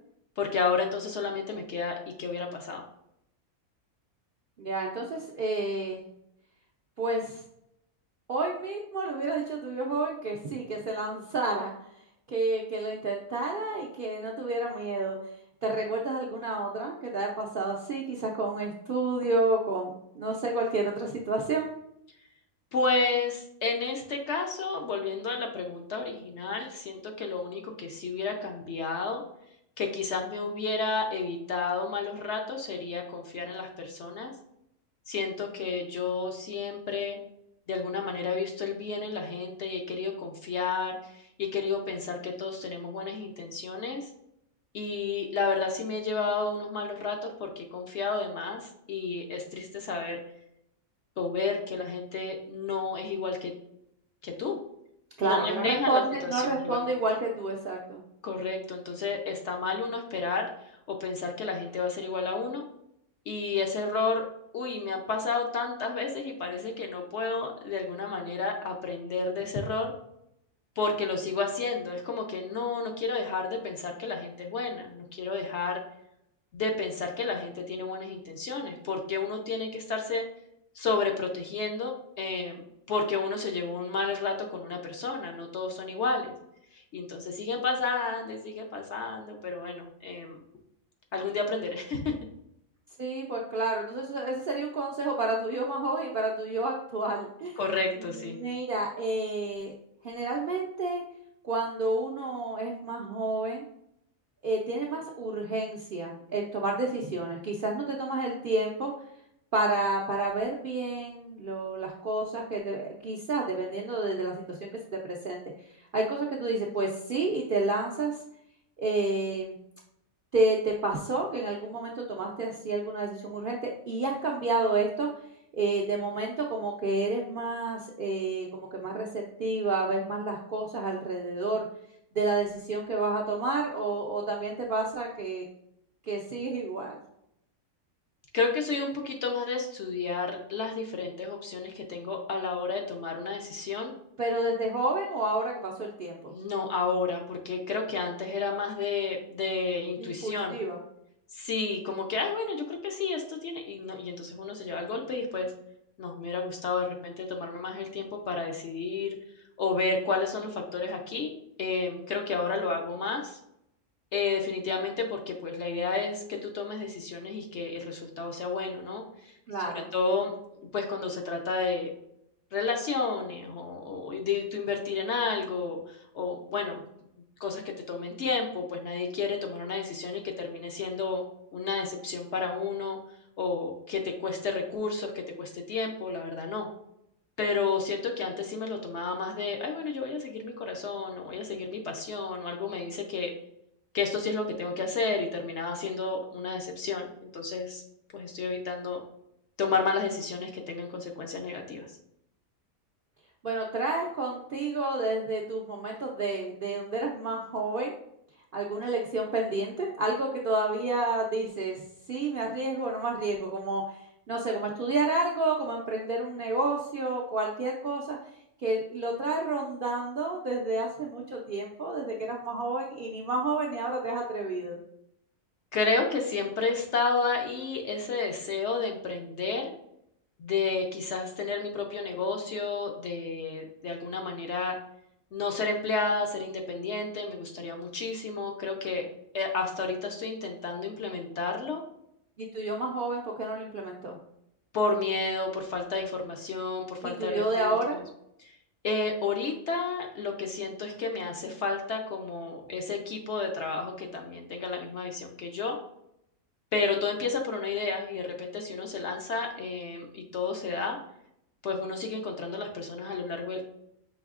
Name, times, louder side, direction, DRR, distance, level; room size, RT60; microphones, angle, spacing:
voice 1, 0.4-2.8 22.7-29.2 29.8-34.3 35.1-37.2 37.7-44.1 44.7-50.2 51.2-53.5 54.2-54.6 55.2-56.8 58.2-60.5 60.9-62.6 63.3-64.2 64.5-69.9 70.8-75.8 76.5-80.2 80.7-82.6 82.9-86.3 86.7-90.4 91.1-92.1 97.6-98.4 138.3-143.9 146.3-150.6 151.3-155.5 156.0-159.2 159.6-163.4 164.1-169.3 169.9-170.3 170.7-171.9 172.5-176.8 177.4-181.2 181.5-183.0 183.4-186.7 187.4-193.3 193.9-197.1 197.3-197.8 198.1-199.0 199.6-201.9 225.7-229.7 230.4-234.7 235.3-239.1 239.3-241.8 244.7-248.0 248.4-248.5 248.8-255.8 256.7-261.0 261.6-263.6, left 4 dB, 60° left, 2 dB, 0.8 m, -31 dB
voice 2, 4.6-6.0 7.0-7.4 8.3-11.7 12.3-15.2 15.6-21.7 55.2-58.0 93.0-97.6 98.0-99.7 100.0-101.0 101.4-103.6 104.4-108.9 109.5-114.7 115.0-115.4 115.9-118.2 118.8-119.6 120.3-125.1 125.5-131.6 132.1-135.4 136.1-137.0 144.2-146.3 150.0-150.8 169.5-169.9 203.4-207.9 208.5-211.8 212.1-218.2 218.6-224.8 242.4-244.2 247.0-248.0, right 2 dB, 65° right, -1 dB, 0.5 m, -30 dB
5.3 x 3.4 x 2.4 m, 0.76 s
omnidirectional pair, 1.5 m